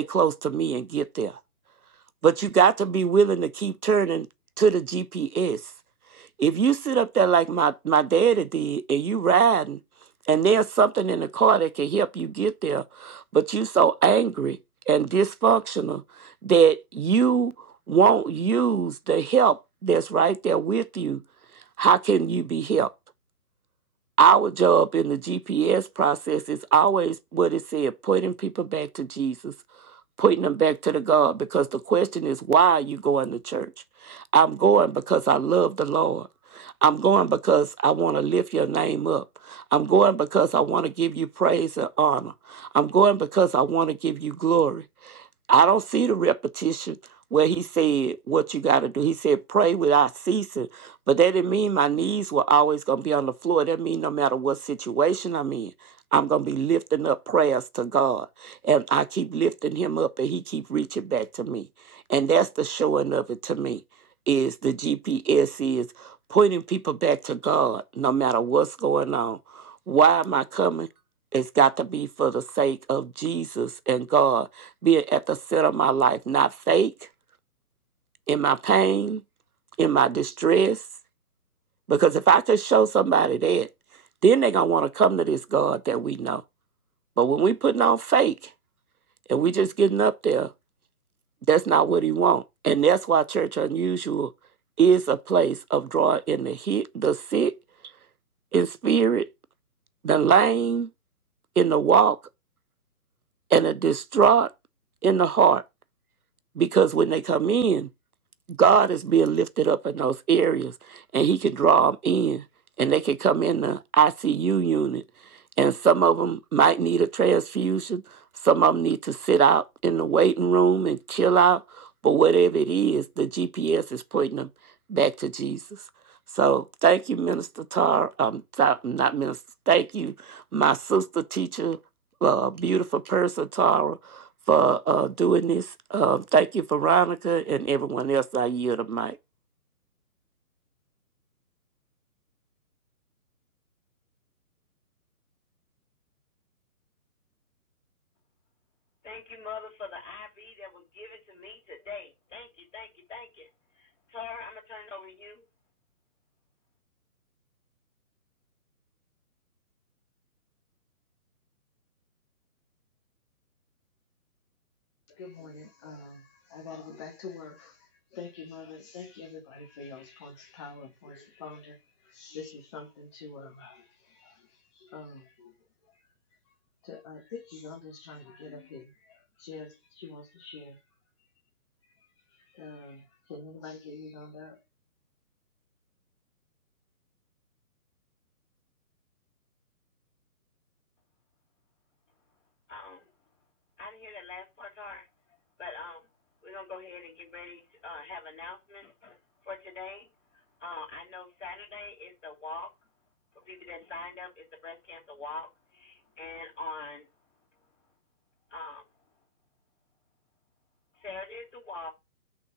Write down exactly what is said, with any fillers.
close to me and get there. But you got to be willing to keep turning to the G P S. If you sit up there like my, my daddy did and you riding and there's something in the car that can help you get there, but you so angry and dysfunctional that you won't use the help that's right there with you, how can you be helped? Our job in the G P S process is always what it said, pointing people back to Jesus, pointing them back to the God, because the question is, why are you going to church? I'm going because I love the Lord. I'm going because I want to lift your name up. I'm going because I want to give you praise and honor. I'm going because I want to give you glory. I don't see the repetition where he said what you got to do. He said, pray without ceasing. But that didn't mean my knees were always going to be on the floor. That means no matter what situation I'm in, I'm going to be lifting up prayers to God. And I keep lifting him up and he keep reaching back to me. And that's the showing of it to me, is the G P S is pointing people back to God no matter what's going on. Why am I coming? It's got to be for the sake of Jesus and God being at the center of my life, not fake, in my pain, in my distress. Because if I could show somebody that, then they're going to want to come to this God that we know. But when we putting on fake and we just getting up there, that's not what he wants. And that's why Church Unusual is a place of drawing in the hit, the sick in spirit, the lame in the walk, and the distraught in the heart. Because when they come in, God is being lifted up in those areas, and he can draw them in, and they can come in the I C U unit. And some of them might need a transfusion. Some of them need to sit out in the waiting room and chill out. But whatever it is, the G P S is pointing them back to Jesus. So thank you, Minister Tar. Um, not Minister. Thank you, my sister, teacher, uh, beautiful person, Tara, for uh, doing this. Uh, thank you, Veronica, and everyone else. I yield the mic. Thank you, Mother, for the I V that was given to me today. Thank you, thank you, thank you. Tara, I'm going to turn it over to you. Good morning. Um, I got to go back to work. Thank you, Mother. Thank you, everybody, for y'all's points of power and points of ponder. This is something to, um, um, to, uh, I think Yolanda's trying to get up here. She has, she wants to share. Um, can anybody get Yolanda up? Um, I didn't hear that last part, Tara, but um, we're going to go ahead and get ready to uh, have announcements for today. Uh, I know Saturday is the walk. For people that signed up, it's the breast cancer walk. And on um, Saturday is the walk.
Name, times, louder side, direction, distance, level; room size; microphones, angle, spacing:
voice 1, 0.0-1.4 2.2-4.3 4.6-5.6 6.4-9.8 10.3-14.6 14.9-17.5 17.9-21.2 21.8-22.9 24.2-29.5 30.2-33.7 34.0-36.3 36.5-45.2 45.5-47.0 47.3-55.7 56.1-61.7 62.1-63.8 64.3-70.9 71.3-76.9 78.3-79.2 79.8-80.8 81.9-83.7 84.2-86.4 87.2-88.4 89.3-90.5 91.5-94.3 94.8-97.5 98.5-99.3 100.0-100.9 101.6-102.2 103.5-104.5 105.0-105.6 106.6-107.9 108.6-112.4 112.8-115.0 115.6-118.0 118.4-124.5 124.9-125.6 126.4-129.4 129.7-131.8 132.2-139.2, right 7 dB, 70° right, 0.7 m, -22 dB
voice 2, 149.0-153.5 153.7-155.5 192.7-193.1 193.8-195.1 195.6-196.1 196.4-199.2 199.4-202.7 203.3-207.1 208.5-208.9 210.9-211.9, left 3 dB, 50° left, 3.0 m, -43 dB
voice 3, 165.1-175.5 175.8-176.0 176.5-176.6 176.8-180.8 181.8-184.6, left 4 dB, 20° left, 1.2 m, -45 dB
5.8 x 3.8 x 6.0 m
figure-of-eight pair, 145°, 46 cm